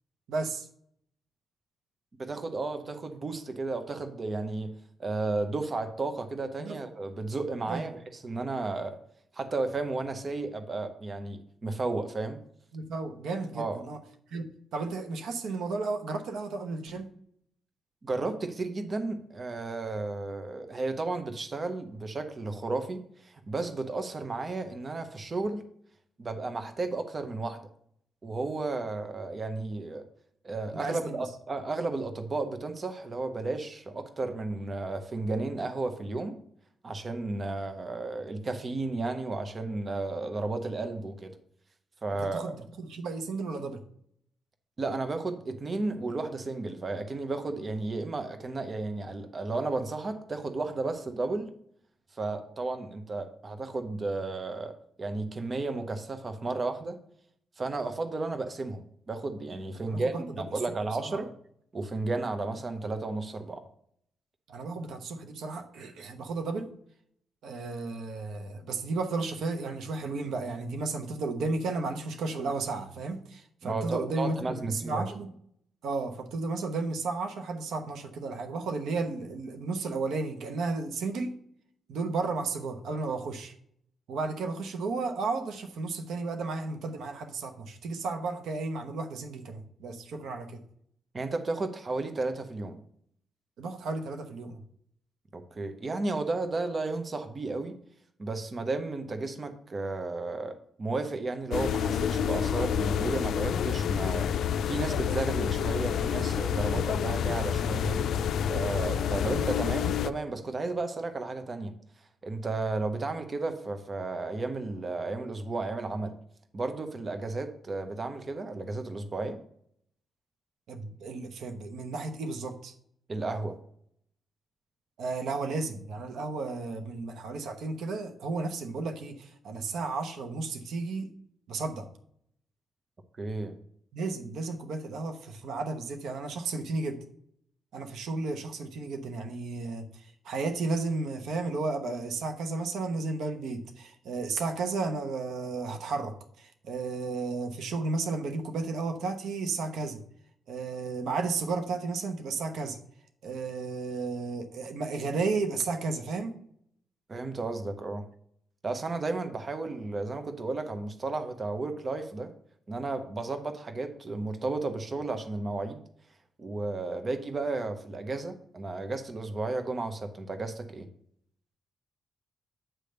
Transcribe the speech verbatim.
بس. بتاخد اه بتاخد بوست كده، او بتاخد يعني آه، دفعة طاقة كده تانية دفعه. بتزق معايا، اه. بحيث ان انا حتى فاهم وانا سايق ابقى يعني مفوق، فاهم. بفوق جامد جدا اه. اه. حلو. طب انت مش حاسس ان موضوع القهوه، جربت القهوه ده قبل الجيم؟ جربت كتير جدا. آه، هي طبعا بتشتغل بشكل خرافي، بس بتأثر معايا ان انا في الشغل ببقى محتاج اكتر من واحدة. وهو يعني آه، تبقى عايز اغلب الأط- تنجز. اغلب الاطباء بتنصح اللي هو بلاش اكتر من آه، فنجانين قهوة في اليوم، عشان آه، الكافيين يعني، وعشان آه، ضربات القلب وكده. ف انت بتاخد بتاخد شبه ايه، سنجل ولا دبل؟ لا، انا باخد اتنين والواحده سنجل، فاكني باخد يعني يا اما اكن يعني لو انا بنصحك تاخد واحده بس دبل، فطبعا انت هتاخد آه، يعني كميه مكثفه في مره واحده. فانا افضل انا بقسمهم، باخد يعني انا باخد فنجان واحده دبل بقول لك الصبح على عشرة، بصراحه. وفنجان على مثلا تلاتة ونص أربعة. انا باخد بتاعت الصبح دي بصراحه باخدها دبل. آه بس دي بفضل اشرب فيها يعني شويه حلوين بقى، يعني دي مثلا بتفضل قدامي كده، انا ما عنديش مشكله اشرب القهوه ساعه، فاهم؟ اه، فبتفضل تقعد قدامي تقعد مثلا من تمزمز الساعه فيها. عشرة. اه فبتفضل مثلا قدامي من الساعه عشرة لحد الساعه اتناشر كده ولا حاجه، باخد اللي هي ال- ال- النص الاولاني كانها سنجل، دول بره مع السيجاره قبل ما بخش. وبعد كده بخش جوه اقعد اشرب في النص التاني بقى، ده معايا ممتد معايا لحد الساعه اتناشر، تيجي الساعه اربعة كده قايم اعمل واحده سنجل كمان، بس شكرا على كده. يعني انت بتاخد حوالي ثلاثة في اليوم؟ باخد حوالي ثلاثه في اليوم. اوكي، يعني هو ده ده لا ينصح بيه قوي، بس ما دام انت جسمك آه، موافق، يعني لو ما حسيتش بآثار جانبية ما تعبتش، ما في ناس بتزغلل شوية، في ناس ضربات قلبها تعلى شوية. آه، فلو انت تمام تمام. بس كنت عايز بقى أسألك على حاجة تانية. انت لو بتعمل كده في, في ايام ال- ايام الاسبوع، ايام العمل، برضو في الاجازات آه، بتعمل كده الاجازات الاسبوعية؟ ال- في- من ناحيه ايه بالظبط؟ القهوة. آه القهوة لازم، يعني القهوة من من حوالي ساعتين كده، هو نفس اللي بقول لك ايه، انا الساعة عشرة ونص بتيجي بصدق. اوكي. لازم لازم كوباية القهوة في في ميعادها بالذات، يعني انا شخص روتيني جدا. انا في الشغل شخص روتيني جدا يعني. آه، حياتي لازم فاهم اللي هو ابقى الساعة كذا مثلا نازل بقى البيت. آه، الساعة كذا انا آه، هتحرك. آه، في الشغل مثلا بجيب كوباية القهوة بتاعتي الساعة كذا. آه، ميعاد السيجارة بتاعتي مثلا تبقى الساعة كذا. آه، غدايا يبقى الساعة كذا، فاهم؟ فهمت قصدك، اه. لا، اصل انا دايما بحاول زي ما كنت بقولك على المصطلح بتاع ورك لايف ده، ان انا بظبط حاجات مرتبطه بالشغل عشان المواعيد. وباجي بقى في الاجازه، انا اجازتي الاسبوعيه جمعه وسبت، انت اجازتك ايه؟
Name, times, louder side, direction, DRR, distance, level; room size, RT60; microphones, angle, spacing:
voice 1, 0.3-0.7 6.6-6.8 7.7-7.9 12.7-14.0 14.3-17.1 30.8-31.2 42.3-42.5 42.8-43.8 59.7-60.2 61.0-61.2 64.5-66.7 67.4-75.3 75.8-81.4 81.9-83.5 84.1-90.6 93.6-94.6 120.7-122.7 125.0-131.1 131.5-131.9 133.9-137.0 137.7-139.9 140.2-150.0 150.5-152.8 153.2-156.4, right 3 dB, 80° right, 6 dB, 0.9 m, -33 dB
voice 2, 2.2-9.0 9.3-12.4 13.6-13.8 18.0-25.6 26.2-27.6 28.2-30.0 30.4-36.4 36.8-41.3 42.0-42.5 44.8-51.5 52.1-57.0 57.6-61.3 61.7-63.6 73.6-75.1 91.1-92.8 95.3-97.7 98.2-104.3 104.7-108.0 108.5-111.7 112.2-116.2 116.5-119.4 123.1-123.6 133.2-133.5 157.1-158.0 158.6-162.3 162.7-165.8 166.4-170.9, right 3 dB, 35° right, 7 dB, 0.8 m, -33 dB
sound 1, 101.5-110.1, left 8 dB, 75° left, 0.4 m, -28 dB
9.0 x 3.4 x 6.6 m, 0.66 s
cardioid pair, 110°, 0 cm